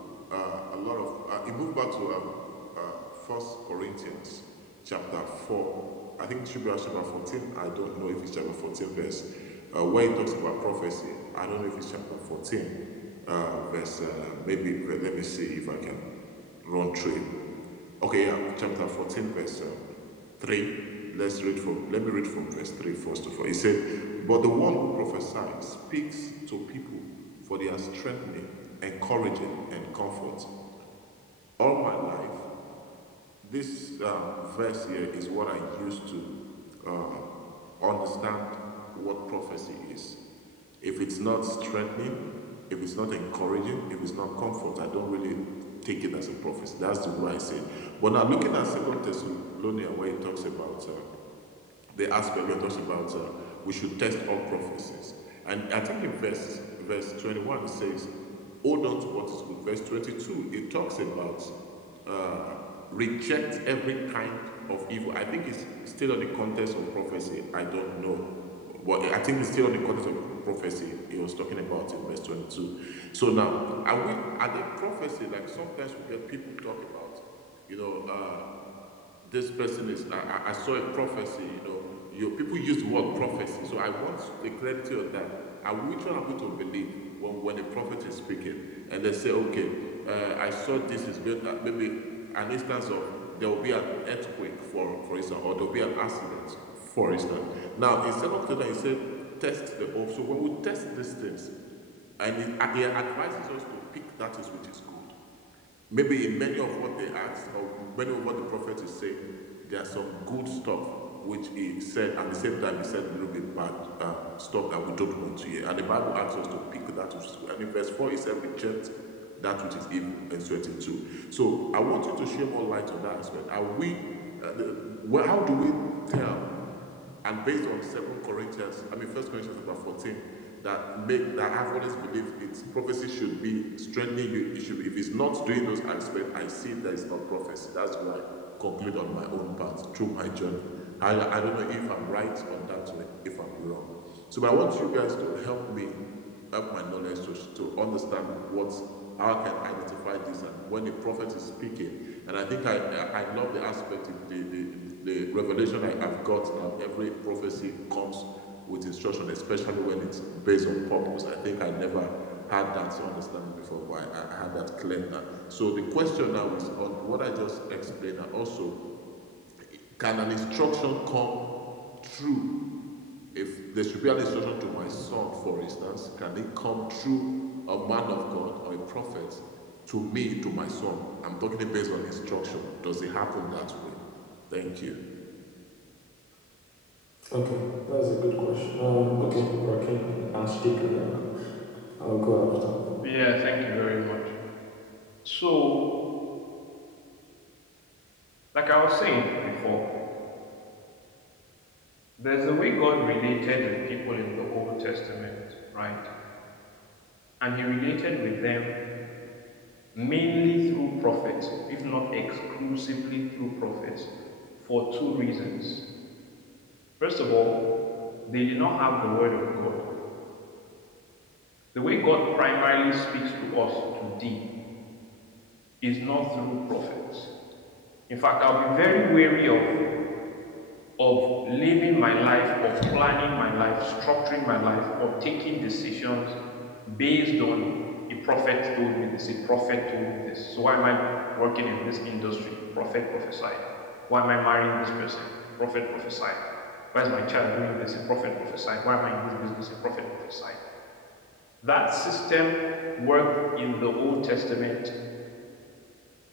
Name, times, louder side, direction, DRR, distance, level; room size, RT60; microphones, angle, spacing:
voice 1, 0.3-2.3 2.7-4.4 4.9-5.7 6.2-12.7 13.3-16.0 16.6-17.2 18.0-19.8 20.4-20.7 21.1-27.0 27.5-28.5 28.8-30.3 31.6-32.3 33.4-36.3 36.8-37.2 37.8-38.5 39.0-40.1 40.8-42.2 42.7-45.4 45.8-51.0 51.9-58.1 58.6-61.5 62.0-62.6 62.9-63.4 63.7-64.4 64.7-68.2 68.8-70.2 70.5-73.5 73.8-77.1 77.7-78.5 79.3-81.8 82.1-85.3 85.6-86.9 87.2-89.7 90.1-91.9 92.3-93.0 93.3-96.4 97.0-99.0 99.4-101.5 102.2-105.0 105.9-109.2 109.6-110.8 111.2-118.7 119.4-124.0 124.4-125.7 126.1-126.4 127.2-130.2 130.6-138.2 138.6-140.6 141.0-143.1 143.4-143.9 144.3-145.9 146.5-148.8 149.2-158.2 158.7-162.1 162.5-165.2 165.5-168.7 170.0-171.4 172.0-172.5 173.3-177.3 177.7-179.4 179.9-183.9 184.5-185.0, right 3 dB, 55° right, 5 dB, 0.5 m, -30 dB
voice 2, 187.3-191.5 192.0-192.8, left 1 dB, 25° left, -6 dB, 0.8 m, -27 dB
voice 3, 193.0-194.2 195.3-195.8 198.5-199.8 202.2-205.3 205.7-206.0 207.4-208.7 210.0-214.0 214.7-215.8 217.0-217.6 218.3-219.8 221.7-224.4 225.8-227.3 228.1-229.7 231.0-236.3 236.9-237.7 238.1-241.1 241.4-243.6 244.1-245.2 245.6-246.4 246.9-250.0 250.3-250.5 251.6-252.6 253.0-254.9, left 2 dB, 65° left, 2 dB, 0.7 m, -25 dB
9.2 x 5.8 x 3.3 m, 2.8 s
head